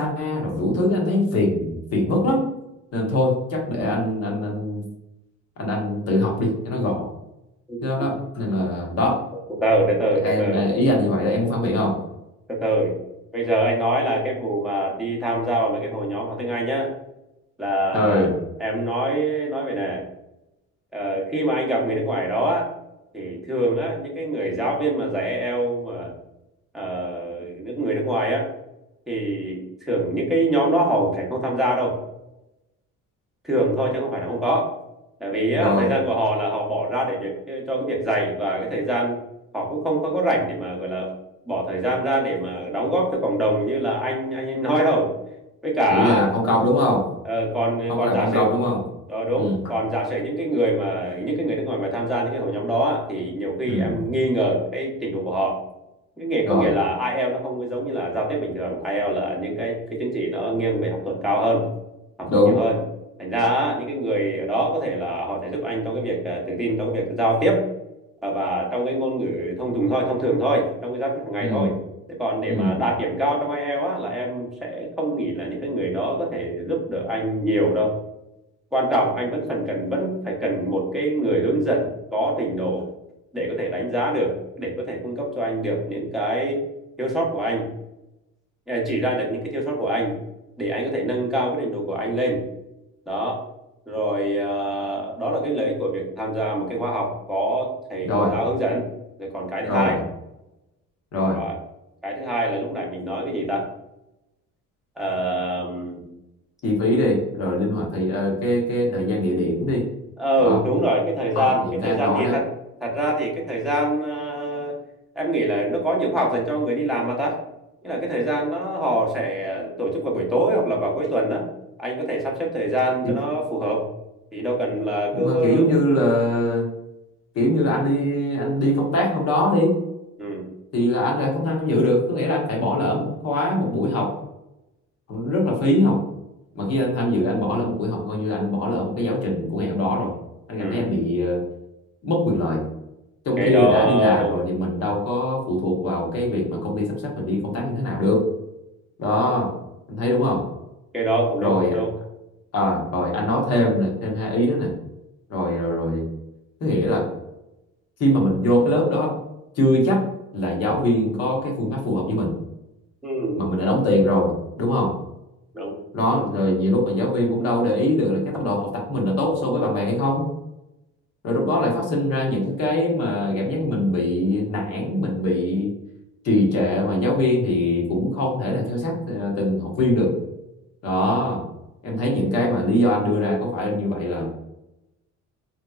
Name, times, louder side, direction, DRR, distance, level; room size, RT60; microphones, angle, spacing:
voice 1, 0.0-2.4 2.9-4.8 5.6-7.1 7.8-9.2 10.2-12.0 17.9-18.3 35.6-35.9 45.9-47.1 47.9-48.8 49.4-49.6 53.7-53.9 56.4-56.7 62.3-62.6 71.4-71.7 72.5-72.8 98.1-98.4 99.6-99.9 101.1-101.4 106.6-109.9 110.4-110.6 111.4-112.4 123.0-123.1 125.1-126.7 127.3-129.8 130.7-134.1 135.1-136.0 136.5-140.1 140.5-141.4 142.0-142.6 143.2-148.2 149.0-149.5 149.9-150.5 151.4-151.8 152.5-154.7 155.3-156.1 156.6-157.1 158.0-159.2 159.6-162.3 163.4-165.0 165.9-170.3 171.2-175.7 176.2-180.2 180.8-181.4 181.8-184.3, left 1 dB, 50° left, -1 dB, 1.1 m, -22 dB
voice 2, 7.7-8.1 9.6-10.6 12.5-12.9 13.3-16.9 17.6-18.3 18.6-20.0 20.9-22.7 23.1-26.1 26.7-28.5 29.1-32.0 33.4-34.7 35.2-39.2 39.5-41.1 41.5-45.1 45.6-46.5 47.2-48.5 49.1-55.6 56.2-61.6 62.2-62.8 63.2-67.6 68.2-71.7 72.2-77.9 78.7-82.9 83.3-86.6 87.0-87.7 88.7-90.2 90.6-92.4 93.1-93.4 93.9-98.9 99.2-100.0 101.3-101.6 102.0-103.7 105.0-106.1 110.2-112.4 112.8-114.7 115.2-117.4 117.8-121.4 121.8-123.9 124.3-125.8 130.2-130.5 140.6-140.9 143.4-144.4 150.9-151.9 163.0-163.5 165.5-165.8, right 1 dB, ahead, -4 dB, 0.8 m, -24 dB
3.6 x 2.9 x 2.3 m, 0.87 s
cardioid pair, 145°, 31 cm